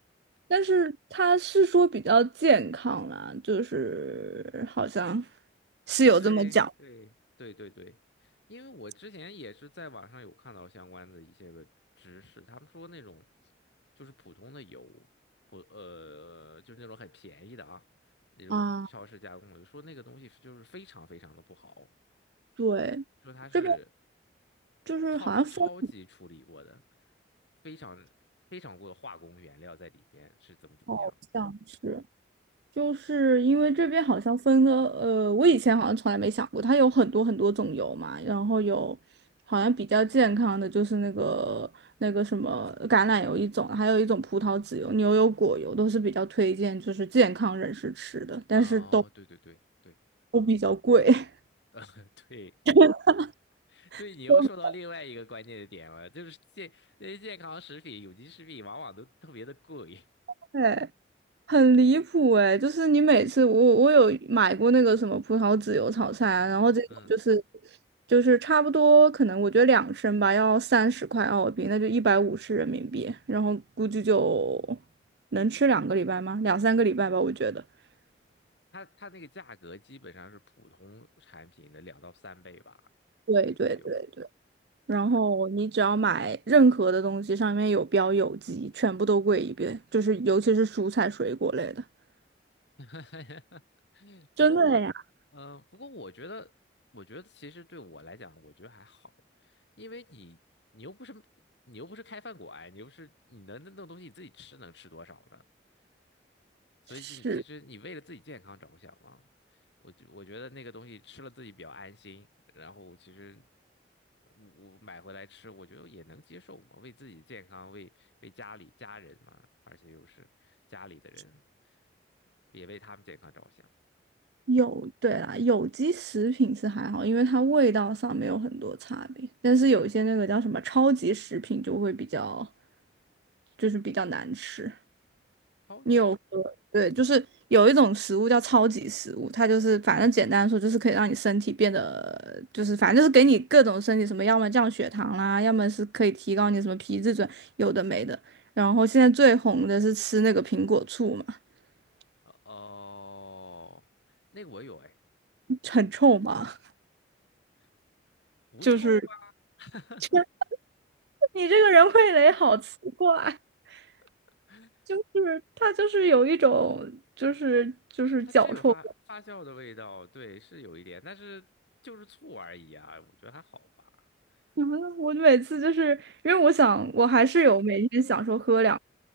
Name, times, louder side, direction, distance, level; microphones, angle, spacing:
voice 1, 0.5-5.2 5.9-6.7 18.5-18.9 22.6-23.0 23.5-23.8 24.9-25.7 30.9-31.6 31.8-32.0 32.8-39.0 39.5-41.7 42.0-49.0 50.3-51.3 52.7-53.3 54.3-54.5 60.5-60.9 61.5-67.4 68.1-74.8 75.3-77.6 83.3-84.3 84.9-91.8 94.4-94.9 107.2-107.4 124.5-132.5 133.6-134.7 135.9-137.3 137.5-148.2 148.6-151.2 155.5-156.5 158.7-159.0 160.1-160.2 161.3-162.6 163.0-163.4 164.9-166.9 167.2-167.7 168.0-168.7 174.6-178.8, right 4 dB, 65° right, 0.5 m, -23 dB
voice 2, 6.2-7.1 7.4-11.7 12.0-13.3 14.0-15.1 15.5-17.9 18.4-21.9 23.2-23.9 25.1-26.8 27.6-28.1 28.5-31.2 48.5-50.0 51.7-52.6 53.7-60.1 66.3-67.1 78.7-82.8 83.3-84.0 92.8-93.6 93.9-94.8 95.3-96.5 96.9-99.1 99.4-100.4 100.7-101.2 101.7-105.4 106.8-109.3 109.8-112.3 112.5-113.5 114.3-121.4 122.5-123.6 135.7-136.1 152.3-153.9 154.3-154.9 158.5-159.3 159.6-160.2 162.3-162.5 164.0-164.1 164.5-164.7 168.3-171.5 171.8-173.9, left 2 dB, 75° left, 7.4 m, -46 dB
head